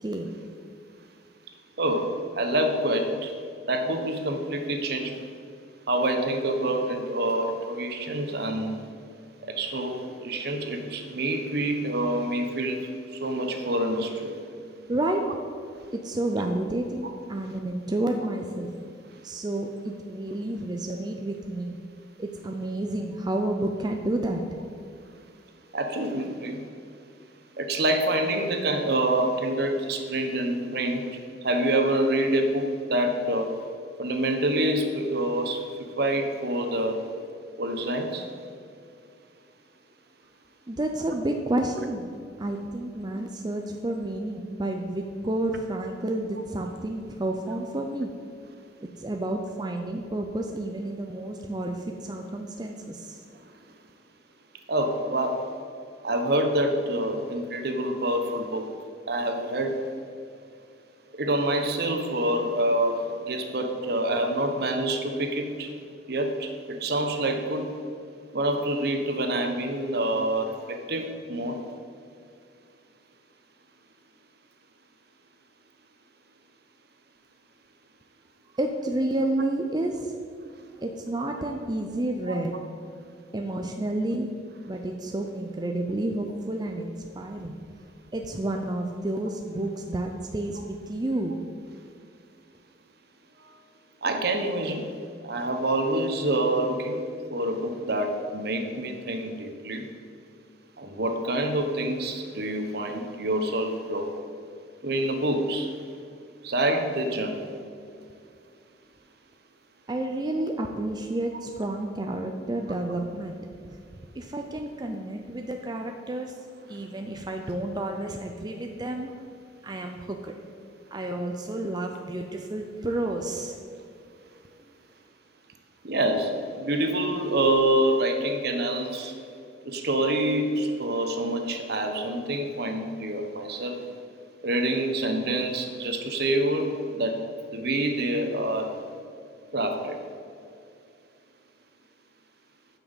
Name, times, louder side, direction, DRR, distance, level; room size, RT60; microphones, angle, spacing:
voice 1, 0.0-0.4 14.9-15.2 15.9-18.7 19.2-21.8 22.2-24.4 40.7-42.1 42.4-48.1 48.8-53.2 78.5-80.1 80.8-82.6 83.3-84.3 84.7-87.6 88.1-91.4 109.9-113.8 114.1-116.3 116.7-119.2 119.6-120.4 120.9-123.5, right 1 dB, 25° right, 3 dB, 0.5 m, -30 dB
voice 2, 1.8-3.3 3.7-5.1 5.9-8.8 9.6-12.9 13.2-14.3 25.7-26.6 27.6-31.2 31.4-33.5 34.0-35.6 36.0-37.0 37.6-38.3 54.7-55.4 56.0-58.6 59.1-59.8 61.2-65.7 66.1-67.6 68.3-71.6 82.2-82.4 94.0-94.8 95.2-97.0 97.3-99.9 100.8-104.1 104.8-105.7 106.4-107.4 125.8-129.1 129.6-133.8 134.4-137.2 137.5-138.7 139.5-140.0, right 1 dB, 60° right, 5 dB, 1.1 m, -26 dB
8.8 x 6.0 x 7.2 m, 2.4 s
head